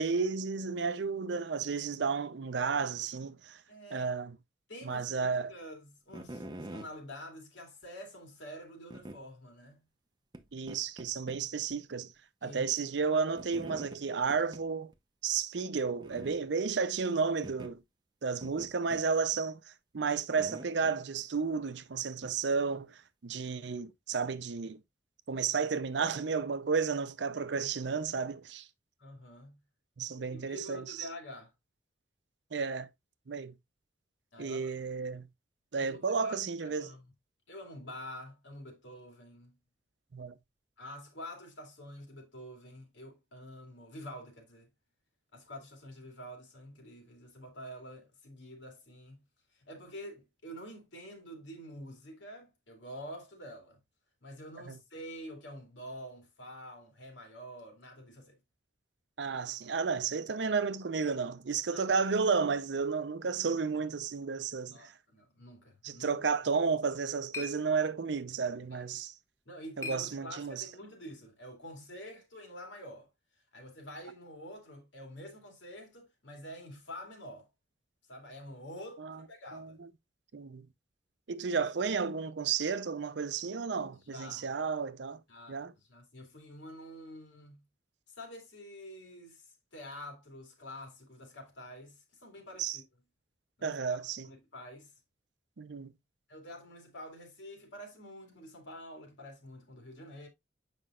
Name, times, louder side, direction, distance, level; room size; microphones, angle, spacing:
voice 1, 0.0-3.6 3.9-4.4 4.8-5.5 10.5-12.1 12.4-14.9 15.2-17.8 18.2-19.6 19.9-24.8 25.3-28.7 30.0-31.1 32.5-32.9 33.3-33.6 34.4-35.3 35.7-36.9 40.1-40.4 54.7-54.8 59.2-64.9 65.8-69.1 69.8-70.6 79.0-79.2 79.5-79.9 80.3-80.7 81.3-85.2 85.5-85.7 92.6-92.8 93.6-94.3 95.6-95.9, right 5 dB, 70° right, 0.6 m, -32 dB
voice 2, 3.7-4.1 4.7-9.8 12.4-12.7 26.0-26.2 27.5-27.7 29.0-29.6 30.2-31.5 34.3-34.7 35.8-36.4 36.6-37.1 37.5-39.6 40.8-44.7 45.3-49.2 49.5-53.8 54.2-58.4 61.7-61.9 64.7-66.2 68.7-68.8 69.5-73.1 73.5-77.5 78.1-79.8 84.1-84.5 85.3-87.7 88.1-92.8 93.6-94.9 96.3-100.3, equal, 80° left, 2.4 m, -47 dB
sound 1, 6.1-6.9 7.8-7.9 8.9-9.2 10.3-10.4 10.7-11.4 11.7-11.8 13.4-14.0 14.3-14.6 14.9-15.0 15.3-15.4 16.0-16.4 17.4-17.7 18.4-19.0 20.4-21.0 22.2-22.3, right 1 dB, 25° right, 0.6 m, -45 dB
sound 2, 66.6-70.8, left 3 dB, 15° left, 1.0 m, -48 dB
7.6 x 5.2 x 2.4 m
head